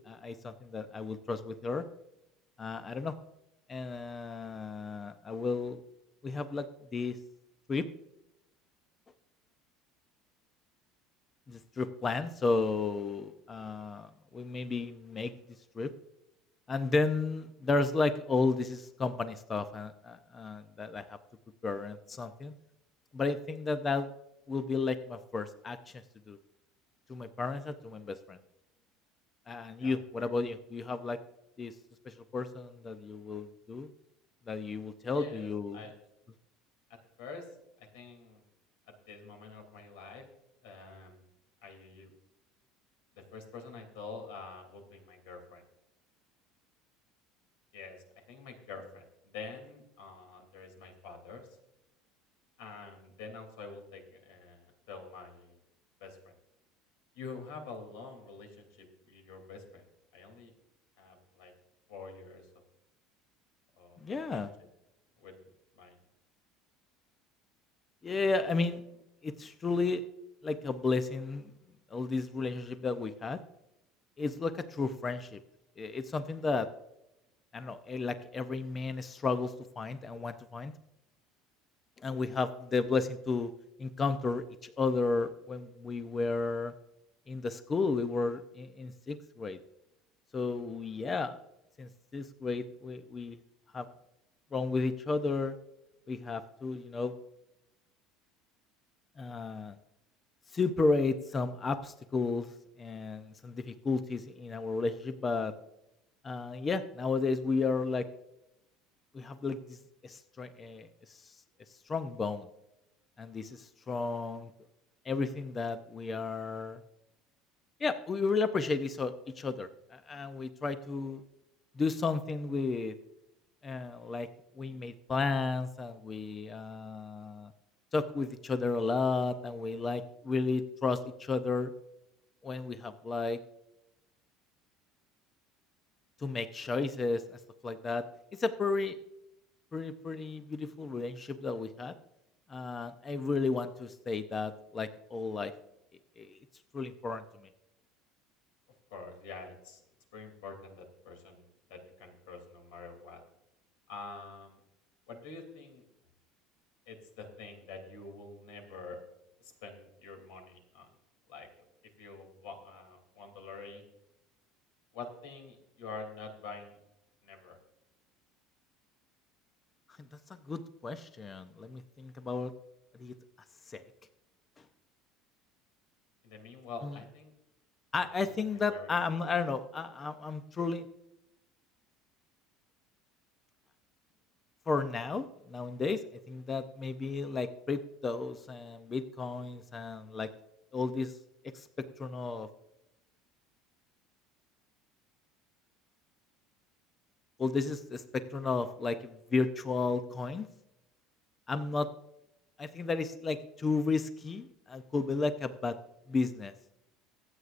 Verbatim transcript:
Uh, it's something that I will trust with her. Uh, I don't know, and uh, I will. We have like this trip, this trip plan. So uh, we maybe make this trip, and then there's like all this is company stuff and uh, uh, that I have to prepare and something. But I think that that will be like my first actions to do to my parents and to my best friend. And you, what about you? Do you have like this special person that you will do, that you will tell? Do Yes, you? I at first I think at this moment of my life, um, I the first person I told uh, would be my girlfriend. Yes, I think my girlfriend. Then uh, there is my father's, and then also I will take uh, tell my best friend. You have a long relationship with your best friend. I only have like four years of, of Yeah, relationship with my. yeah. I mean, it's truly like a blessing. All this relationship that we had, it's like a true friendship. I- It's something that I don't know, eh, like every man struggles to find and want to find, and we have the blessing to encounter each other when we were in the school. We were in, in sixth grade, so yeah, since sixth grade we, we have grown with each other. We have to, you know, uh, superate some obstacles and some difficulties in our relationship. But uh, yeah, nowadays we are like we have like this a, stra- a, a s- a strong bond, and this is strong everything that we are. Yeah, we really appreciate each, o- each other, a- and we try to do something with uh, like we made plans and we uh, talk with each other a lot, and we like really trust each other when we have like to make choices and stuff like that. It's a pretty, pretty, pretty beautiful relationship that we had. Uh, I really want to stay that like all life. I- i- It's truly important to me. Of course, yeah, it's it's very important that person that you can trust no matter what. Um, what do you think it's the thing that you will never spend your money on? Like if you wa- uh, won the lottery, what thing you are not buying never? That's a good question. Let me think about it a sec. In the meanwhile, I Mm, think I, I it's think that very I'm I don't know I, I'm, I'm truly for now nowadays I think that maybe like cryptos and bitcoins and like all this spectrum of all this is a spectrum of like virtual coins. I'm not. I think that is like too risky and could be like a bad business.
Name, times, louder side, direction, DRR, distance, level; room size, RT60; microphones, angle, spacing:
voice 1, 0.1-1.8 2.6-3.1 3.7-5.8 6.2-6.7 6.9-7.2 7.7-7.9 11.5-15.3 15.7-15.9 16.7-21.2 21.6-22.5 23.1-24.1 24.5-26.4 27.1-28.4 29.5-31.2 31.6-31.7 32.1-33.9 34.5-35.8 64.0-64.5 68.0-68.8 69.2-70.0 70.4-71.5 71.9-73.4 74.2-75.4 75.8-76.7 77.5-80.7 82.0-83.5 83.8-86.7 87.3-89.6 90.3-91.4 91.8-93.4 93.7-93.9 94.5-95.6 96.1-97.1 99.2-99.8 100.5-102.5 102.8-105.5 106.2-108.0 109.1-109.8 110.0-111.4 111.9-112.5 113.2-114.5 115.1-116.8 117.8-121.2 121.8-122.9 123.6-124.3 124.6-127.5 127.9-131.7 132.4-133.4 136.2-137.4 137.6-138.0 138.4-139.0 139.7-141.9 142.5-145.5 146.2-146.4 146.7-147.5 170.3-172.5 173.0-173.1 173.7-173.8 176.8-177.0 177.9-180.8 184.7-190.3 190.7-191.2 191.5-191.7 192.0-192.5 197.4-200.5 201.5-201.9 202.6-205.7 206.1-206.5, left 4 dB, 20° left, 10 dB, 0.5 m, -33 dB
voice 2, 29.8-30.3 35.1-35.9 37.2-37.5 37.8-38.4 38.9-40.2 40.6-41.2 41.6-42.1 43.1-45.6 47.7-51.5 52.6-55.6 56.0-56.4 57.1-59.9 60.1-60.5 61.0-61.5 61.9-62.5 63.8-64.0 64.3-64.5 65.2-65.4 65.7-66.0 148.9-149.8 150.1-153.2 153.9-154.6 155.1-155.8 156.9-159.0 159.4-160.9 161.3-161.5 162.0-163.8 164.9-166.8 167.2-167.6 176.2-177.3 177.9-178.9, left 4 dB, 90° left, 5 dB, 2.8 m, -47 dB
24.0 x 8.1 x 2.5 m, 0.87 s
cardioid pair, 165°, 0 cm